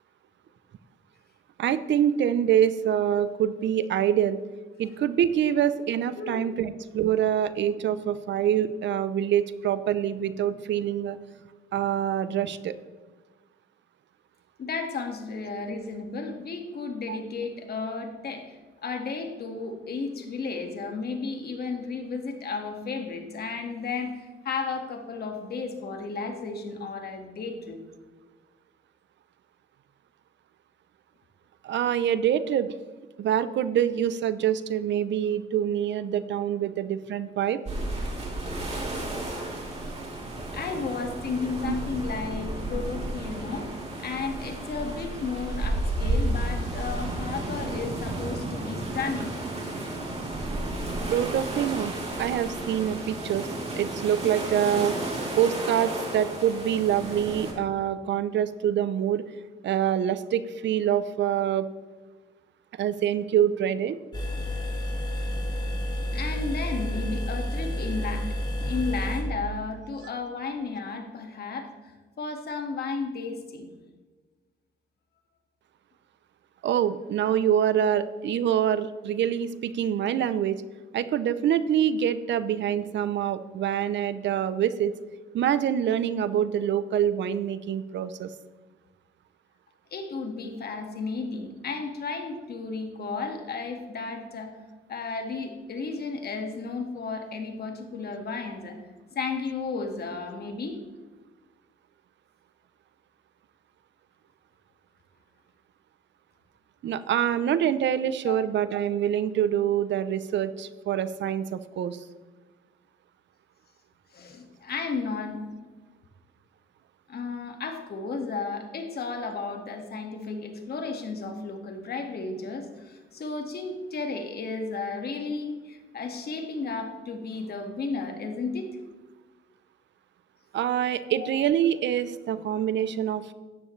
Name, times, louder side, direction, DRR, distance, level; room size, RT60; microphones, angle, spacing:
voice 1, 1.6-4.4 4.8-11.2 11.7-12.8 17.1-17.2 31.6-32.7 33.2-37.6 41.6-41.7 51.1-51.9 52.2-53.5 53.7-55.0 55.4-59.3 59.6-61.7 62.8-64.0 76.6-80.6 80.9-85.0 85.3-88.3 106.8-112.0 130.5-133.3, right 10 dB, 65° right, 15 dB, 0.6 m, -25 dB
voice 2, 6.2-6.5 14.6-27.8 40.5-43.7 44.0-49.3 66.1-68.3 68.6-73.7 89.9-94.5 94.9-98.8 99.1-100.8 108.2-108.4 114.1-115.5 117.1-128.7 131.2-131.3, left 4 dB, 50° left, 4 dB, 1.9 m, -33 dB
sound 1, 37.7-57.5, right 1 dB, 30° right, 3.7 m, -32 dB
sound 2, 64.1-69.2, equal, 20° left, 3.8 m, -30 dB
13.5 x 9.8 x 3.2 m, 1.3 s
cardioid pair, 90°, 20 cm